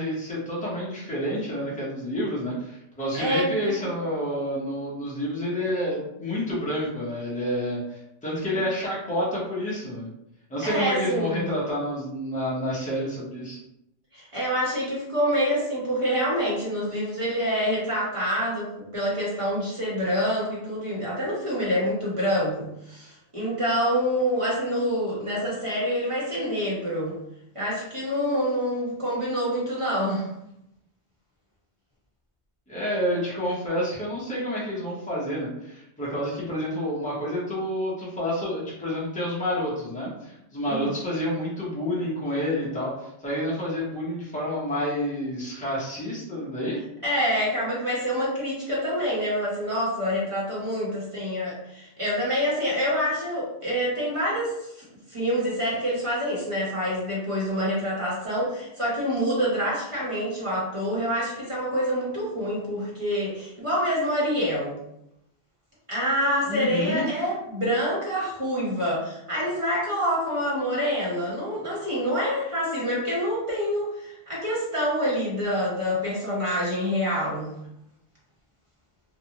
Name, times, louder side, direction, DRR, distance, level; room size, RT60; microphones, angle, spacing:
voice 1, 0.0-10.1 10.5-13.6 32.7-46.8 66.5-67.1, equal, 10° left, -7 dB, 0.8 m, -29 dB
voice 2, 3.1-3.7 10.6-11.5 14.1-27.1 27.5-30.3 40.7-40.9 47.0-64.7 65.9-77.5, equal, 30° right, -6 dB, 1.0 m, -26 dB
2.6 x 2.3 x 2.8 m, 0.82 s
omnidirectional pair, 1.1 m